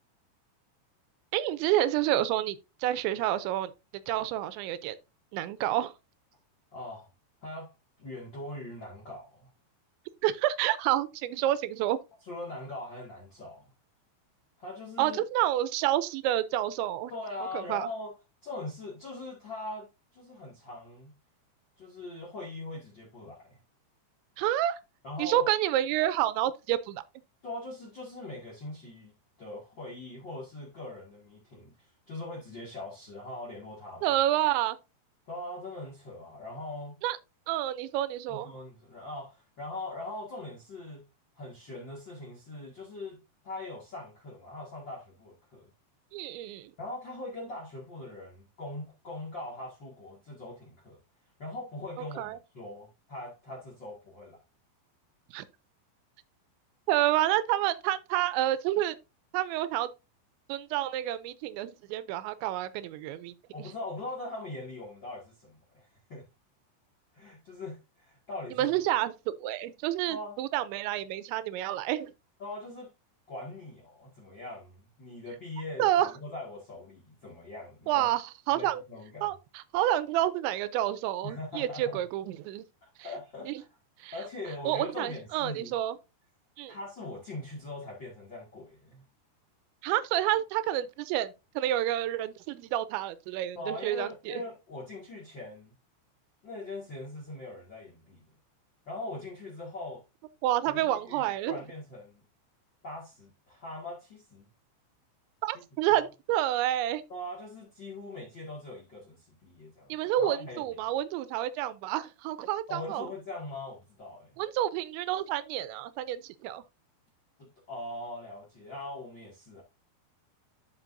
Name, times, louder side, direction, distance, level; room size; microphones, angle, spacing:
voice 1, 1.3-2.6 2.8-5.0 5.3-5.9 10.2-12.0 15.0-17.1 17.5-17.9 24.4-24.8 25.2-27.0 34.0-34.8 37.0-37.2 37.5-38.5 46.1-46.7 52.2-52.4 55.3-55.4 56.9-59.0 59.3-59.9 60.5-63.3 68.6-72.1 75.8-76.1 77.9-78.8 79.2-82.6 83.5-83.6 84.0-84.1 84.6-86.0 86.6-86.7 89.8-94.4 100.4-101.6 105.4-107.0 109.9-113.1 114.4-116.6, right 13 dB, 85° right, 2.9 m, -29 dB
voice 2, 6.7-7.1 7.4-7.7 8.0-9.5 12.2-13.7 14.6-15.2 17.1-18.1 18.4-21.1 21.8-23.6 25.0-25.5 27.4-29.1 29.4-34.2 35.3-37.0 38.3-41.0 41.4-43.2 43.4-45.7 46.8-51.0 51.4-54.4 63.5-66.2 67.1-68.8 70.1-70.4 72.4-72.9 73.3-78.1 78.5-79.3 81.2-82.0 82.8-83.7 84.1-85.8 86.7-89.1 93.6-95.7 96.4-98.2 98.9-100.0 100.7-102.2 102.8-104.4 105.9-106.1 107.1-110.8 112.7-114.4 117.4-119.6, left 2 dB, 40° left, 1.7 m, -41 dB
12.0 x 5.2 x 2.6 m
omnidirectional pair, 5.3 m